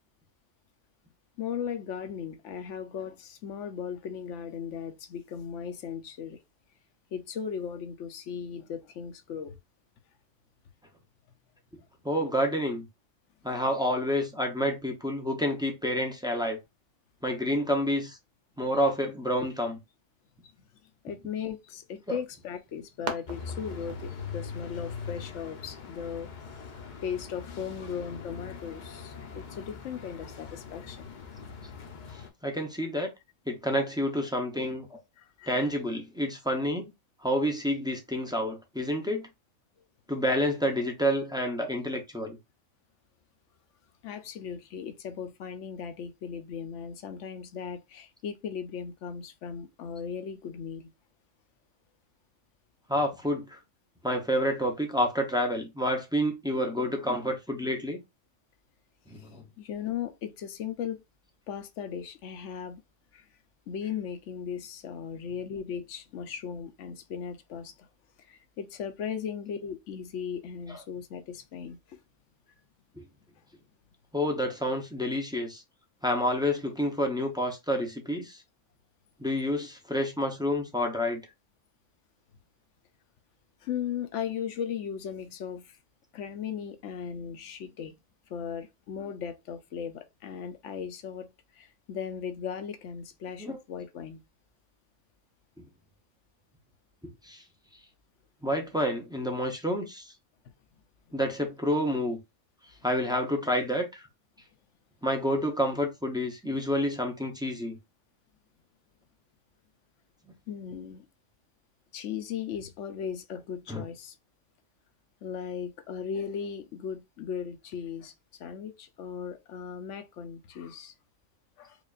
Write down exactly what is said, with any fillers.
More like gardening. I have got small balcony garden that's become my sanctuary. It's so rewarding to see the things grow. Oh, gardening. I have always admired people who can keep parents alive. My green thumb is more of a brown thumb. It makes it takes practice, but it's so worth it. The smell of fresh herbs, the taste of homegrown tomatoes. It's a different kind of satisfaction. I can see that it connects you to something tangible. It's funny how we seek these things out, isn't it? To balance the digital and the intellectual. Absolutely. It's about finding that equilibrium, and sometimes that equilibrium comes from a really good meal. Ah, food. My favorite topic after travel. What's been your go to comfort food lately? You know, it's a simple pasta dish. I have been making this uh, really rich mushroom and spinach pasta. It's surprisingly easy and so satisfying. Oh, that sounds delicious. I am always looking for new pasta recipes. Do you use fresh mushrooms or dried? Hmm, I usually use a mix of cremini and shiitake for more depth of flavor, and I sort them with garlic and splash of white wine. White wine in the mushrooms? That's a pro move. I will have to try that. My go to comfort food is usually something cheesy. Hmm, cheesy is always a good choice, like a really good grilled cheese sandwich or a mac and cheese.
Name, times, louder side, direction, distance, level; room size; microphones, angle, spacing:
voice 1, 1.4-6.4 7.1-9.6 20.4-20.5 21.0-26.5 27.0-31.0 35.2-35.7 44.0-50.9 59.1-59.3 59.6-61.0 61.5-62.8 63.1-63.3 63.7-67.9 68.2-72.0 83.6-85.8 86.1-87.9 88.3-94.2 110.5-111.1 111.9-114.2 115.2-118.1 118.4-120.9 121.6-121.8, left 7 dB, 75° left, 0.9 m, -37 dB
voice 2, 12.0-12.9 13.4-16.6 17.2-18.2 18.6-19.8 22.1-22.2 32.4-33.1 33.5-35.0 35.5-36.9 37.2-39.3 40.1-42.4 52.9-53.6 54.0-58.0 59.1-59.4 74.1-75.6 76.0-78.4 79.2-81.2 93.4-93.6 97.2-97.4 98.4-100.1 101.1-102.2 102.8-104.0 105.0-107.8 113.7-113.8, equal, 5° right, 0.5 m, -29 dB
sound 1, 22.1-27.2, right 3 dB, 45° right, 0.7 m, -45 dB
sound 2, 23.3-32.3, left 5 dB, 45° left, 0.7 m, -41 dB
4.8 x 2.4 x 2.4 m
omnidirectional pair, 1.3 m